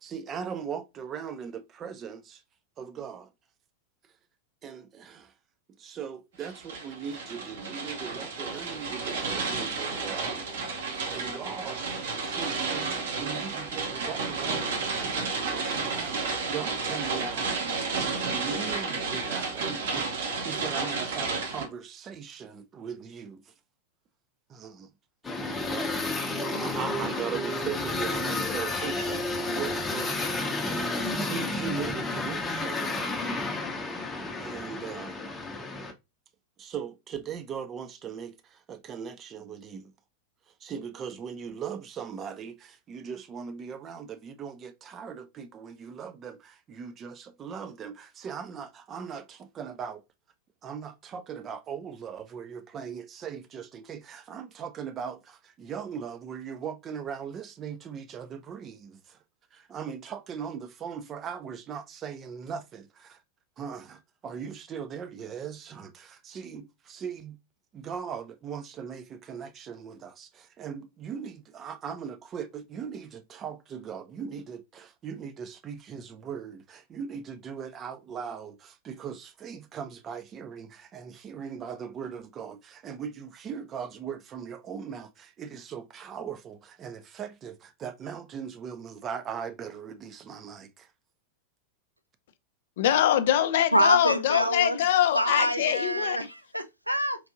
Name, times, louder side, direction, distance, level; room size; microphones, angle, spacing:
voice 1, 0.0-2.4 2.8-3.3 4.6-5.3 5.8-10.5 10.8-17.6 18.0-23.5 24.5-24.9 25.3-26.0 26.4-30.5 31.0-33.2 34.3-35.2 36.6-39.9 40.6-50.0 50.6-59.2 59.5-63.2 63.6-67.4 67.7-90.9, right 7 dB, 25° right, 0.5 m, -39 dB
sound 1, 6.4-21.6, right 4 dB, 60° right, 0.9 m, -32 dB
sound 2, 25.2-35.9, left 2 dB, 15° left, 0.7 m, -31 dB
voice 2, 92.8-96.2, left 11 dB, 55° left, 0.4 m, -23 dB
voice 3, 93.7-94.8 95.1-97.2, equal, 90° right, 0.4 m, -26 dB
4.6 x 2.6 x 2.5 m
figure-of-eight pair, 90°, 0 cm